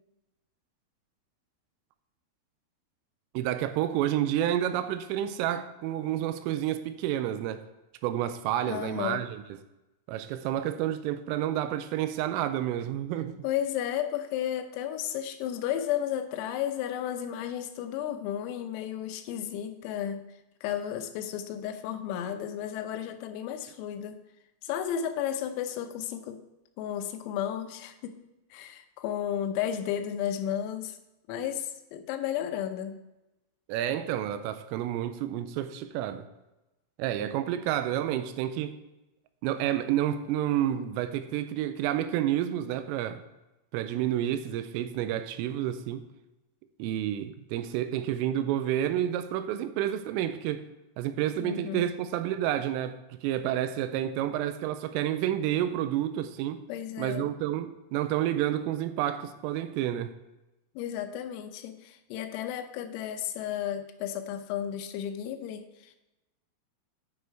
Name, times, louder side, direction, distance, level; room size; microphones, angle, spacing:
voice 1, 3.3-7.6 8.0-9.4 10.1-13.4 33.7-36.3 37.0-38.8 39.4-43.2 43.7-46.0 46.8-50.7 51.0-56.6 57.0-60.1, right 11 dB, 85° right, 3.1 m, -29 dB
voice 2, 8.7-9.2 13.4-20.2 20.6-24.2 24.6-26.4 26.8-28.2 28.5-31.0 31.3-33.0 51.4-51.9 56.7-57.3 60.8-66.0, left 10 dB, 90° left, 3.5 m, -33 dB
9.8 x 6.4 x 4.5 m
omnidirectional pair, 5.9 m